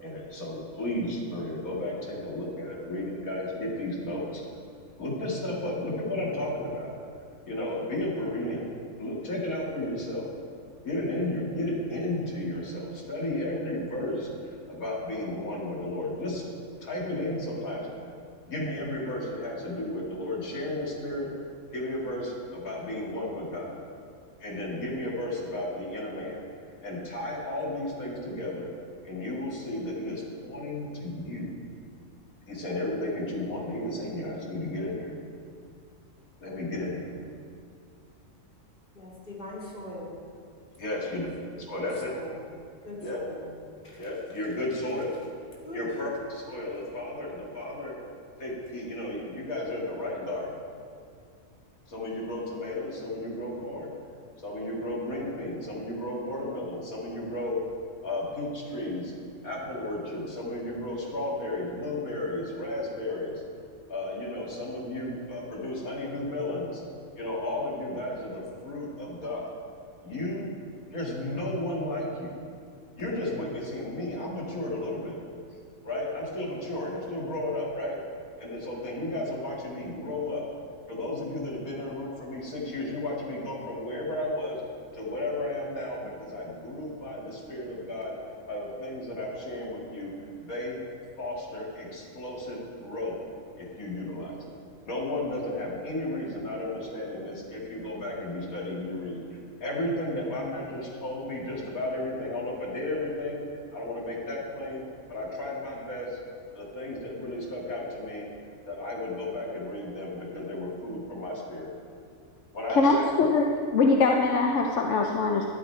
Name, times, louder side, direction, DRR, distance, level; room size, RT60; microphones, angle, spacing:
voice 1, 0.0-4.4 5.0-6.9 7.5-8.7 9.0-10.3 10.8-16.5 16.8-17.9 18.5-21.3 21.7-23.8 24.4-26.4 26.8-28.7 29.0-31.5 32.5-35.1 36.4-37.1 40.8-41.3 41.6-42.1 43.0-43.2 43.9-45.2 45.7-48.0 48.4-50.6 51.9-53.9 54.4-57.6 58.0-59.1 59.4-63.4 63.9-66.8 67.2-69.5 70.0-70.5 70.9-72.4 72.9-75.2 75.8-78.0 78.4-80.4 80.9-84.6 84.9-88.2 88.5-90.1 90.4-90.8 91.2-93.2 93.6-94.5 94.8-104.8 105.1-106.2 106.5-108.3 108.6-111.7 112.5-113.1, left 1 dB, 90° left, -3 dB, 2.6 m, -33 dB
voice 2, 38.9-40.1 41.0-41.2 41.7-42.4 42.8-43.5 43.8-44.1 45.6-46.0, left 1 dB, 40° left, -5 dB, 2.7 m, -41 dB
voice 3, 112.7-113.5 113.7-115.5, left 3 dB, 65° left, 2 dB, 1.0 m, -22 dB
12.0 x 12.0 x 4.5 m, 2.3 s
omnidirectional pair, 1.4 m